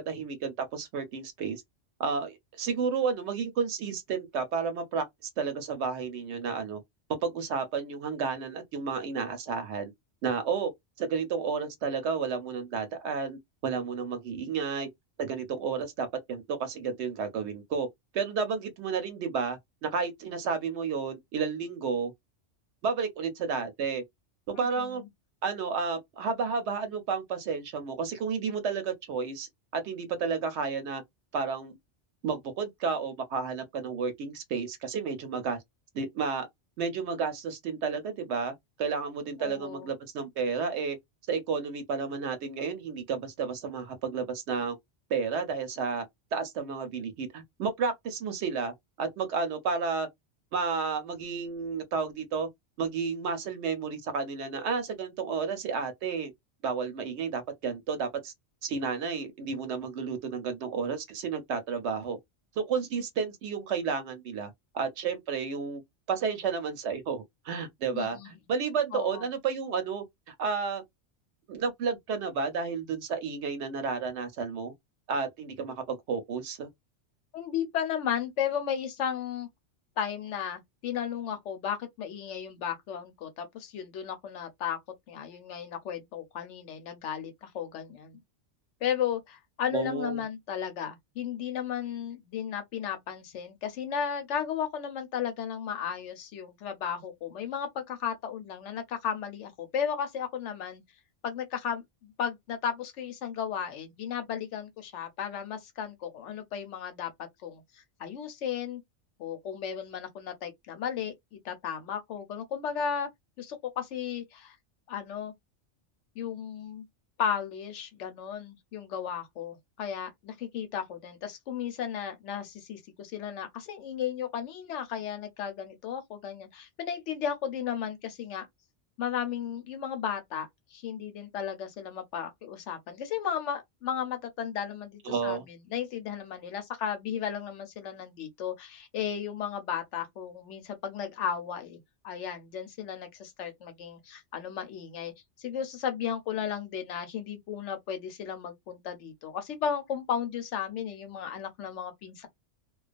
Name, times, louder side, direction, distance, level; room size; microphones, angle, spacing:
voice 1, 0.0-1.6 2.0-6.8 7.2-9.9 10.2-10.7 11.0-14.9 15.2-17.9 18.1-22.1 22.8-24.0 24.5-25.0 25.4-31.0 31.3-31.8 32.2-35.6 35.9-36.5 36.8-41.0 41.3-44.8 45.1-46.0 46.3-50.1 50.5-52.5 52.8-56.3 56.6-58.3 58.6-62.2 62.6-65.8 66.1-70.8 71.5-74.7 75.1-76.7 89.7-90.2 135.1-135.4, right 5 dB, 75° right, 0.8 m, -31 dB
voice 2, 24.5-24.9 39.4-39.9 67.9-68.3 68.9-69.3 77.3-79.5 80.0-84.8 85.1-88.2 88.8-100.8 101.2-107.1 107.4-108.8 109.2-113.1 113.4-114.6 114.9-115.3 116.2-116.8 117.2-128.5 129.0-145.1 145.4-152.3, left 8 dB, 80° left, 1.0 m, -34 dB
2.3 x 2.2 x 2.4 m
omnidirectional pair, 1.2 m